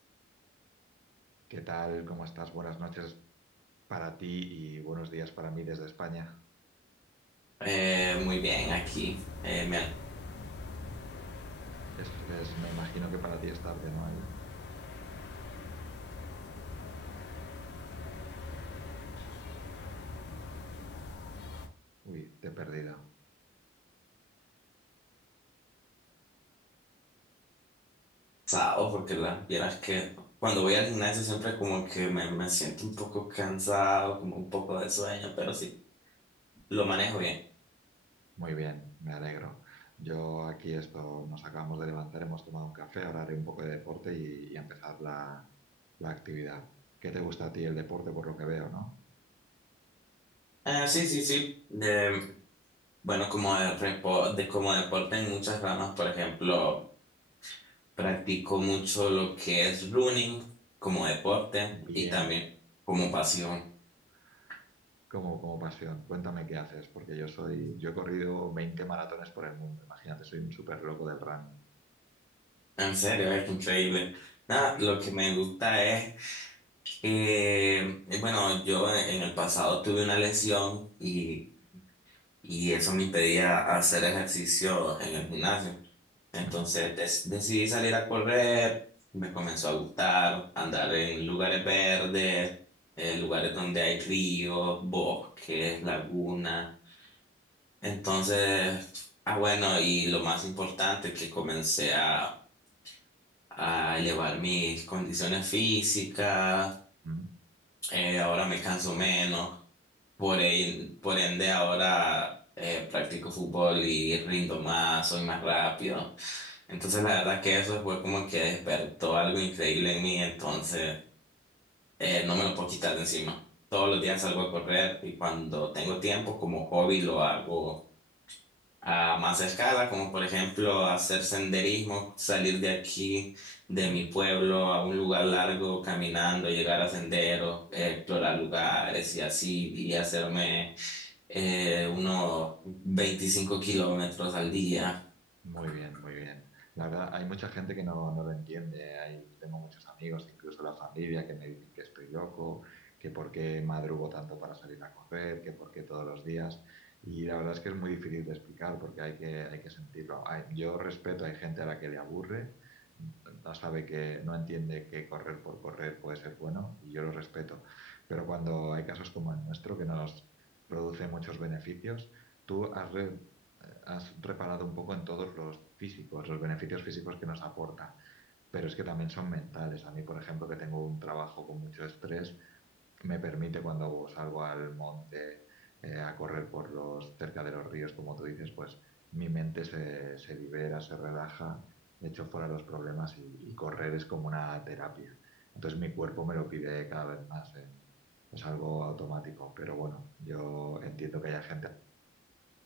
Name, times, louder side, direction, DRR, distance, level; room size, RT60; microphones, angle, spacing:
voice 1, 1.5-3.1 3.9-6.4 12.0-14.3 22.0-23.0 38.4-45.4 46.0-46.6 47.0-48.9 61.7-62.3 64.3-64.5 65.1-71.6 74.5-74.7 86.4-86.7 107.0-107.3 133.8-134.1 145.4-170.2 170.7-172.2 172.5-173.2 173.6-178.3 178.5-182.6 183.0-188.7 189.1-191.6 192.0-195.1 195.5-197.8 198.3-201.7, right 4 dB, 80° right, 9 dB, 0.4 m, -39 dB
voice 2, 7.6-9.1 9.4-9.9 28.5-30.0 30.4-35.7 36.7-37.3 50.6-52.2 53.0-56.8 57.4-57.5 58.0-60.4 60.8-61.7 61.9-62.4 62.9-63.6 72.8-76.5 76.8-81.4 82.5-85.7 86.3-88.7 89.1-92.5 93.0-96.9 97.8-102.3 102.8-102.9 103.6-106.7 107.9-109.5 110.2-112.3 112.6-120.9 122.0-123.3 123.7-127.7 128.9-142.5 142.8-145.0, equal, 15° left, -5 dB, 0.6 m, -30 dB
sound 1, 7.9-21.7, left 3 dB, 60° left, 0.3 m, -42 dB
3.2 x 2.5 x 3.0 m, 0.43 s
head